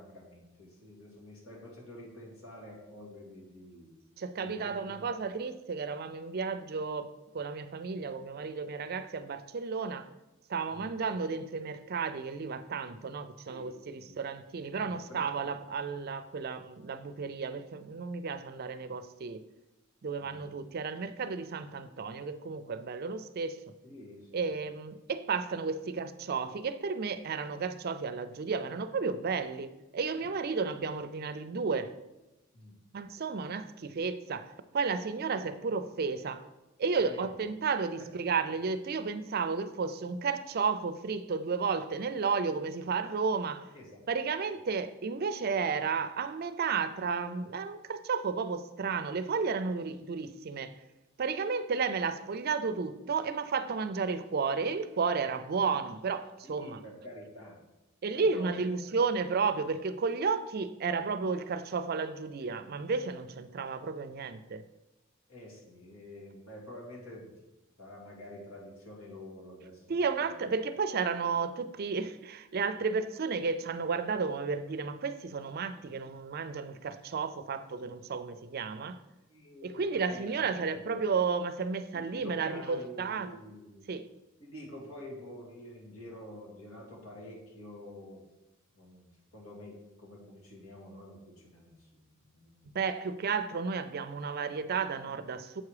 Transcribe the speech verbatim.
Francamente, sì. Adesso mi stai facendo ripensare a cose di di Ci è di capitata una bambino. cosa triste che eravamo in viaggio con la mia famiglia, con mio marito e i miei ragazzi a Barcellona, stavamo Mh. mangiando dentro i mercati, che lì va tanto, no? Che ci sono questi ristorantini, però non stavo Certo. alla, alla- quella, la bucheria perché non mi piace andare nei posti dove vanno tutti. Era il mercato di Sant'Antonio, che comunque è bello lo stesso. Sì, sì, sì. E, e passano questi carciofi che per me erano carciofi alla giudia, ma erano proprio belli. E io e mio marito ne abbiamo ordinati due. Mh. Ma insomma, una schifezza. Poi la signora si è pure offesa e io ho Eh. tentato di spiegarle, gli ho detto io pensavo che fosse un carciofo fritto due volte nell'olio come si fa a Roma. Esatto. Praticamente invece era a metà tra... era un carciofo proprio strano, le foglie erano duri- durissime. Praticamente lei me l'ha sfogliato tutto e mi ha fatto mangiare il cuore. E il cuore era buono, però Sì, insomma... per carità. E lì una Io delusione proprio, perché con gli occhi era proprio il carciofo alla giudia, ma invece non c'entrava proprio niente. eh sì, ehm, beh, probabilmente sarà magari tradizione loro, adesso Sì, è non un'altra, perché poi c'erano tutte le altre persone che ci hanno guardato come per dire, ma questi sono matti che non mangiano il carciofo fatto che non so come si chiama. E quindi la eh, signora se l'è proprio, ma si è messa lì, me l'ha riportato. locali, Sì. ti dico, poi boh, io in giro ho girato parecchio, non- secondo me come cuciniamo noi non cucina nessuno. Beh, più che altro noi abbiamo una varietà da nord a sud.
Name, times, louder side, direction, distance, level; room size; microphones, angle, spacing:
voice 1, 0.0-3.9 4.4-5.2 10.7-10.9 13.5-13.7 14.0-14.2 14.8-15.9 20.2-20.4 23.8-24.4 30.2-30.3 32.5-32.7 36.9-37.3 38.0-38.1 43.7-44.0 56.4-57.6 58.1-58.8 65.3-67.3 67.8-70.3 79.3-81.1 81.9-83.9 84.4-88.2 88.7-92.8, left 1 dB, 85° left, 2.3 m, -48 dB
voice 2, 4.2-10.1 10.5-19.4 20.0-23.6 24.3-31.9 32.9-36.5 36.8-43.7 44.1-50.8 51.2-56.8 58.0-64.6 69.9-79.0 79.6-83.3 83.9-84.1 92.7-95.6, right 5 dB, 45° right, 0.4 m, -33 dB
7.6 x 4.7 x 4.9 m
head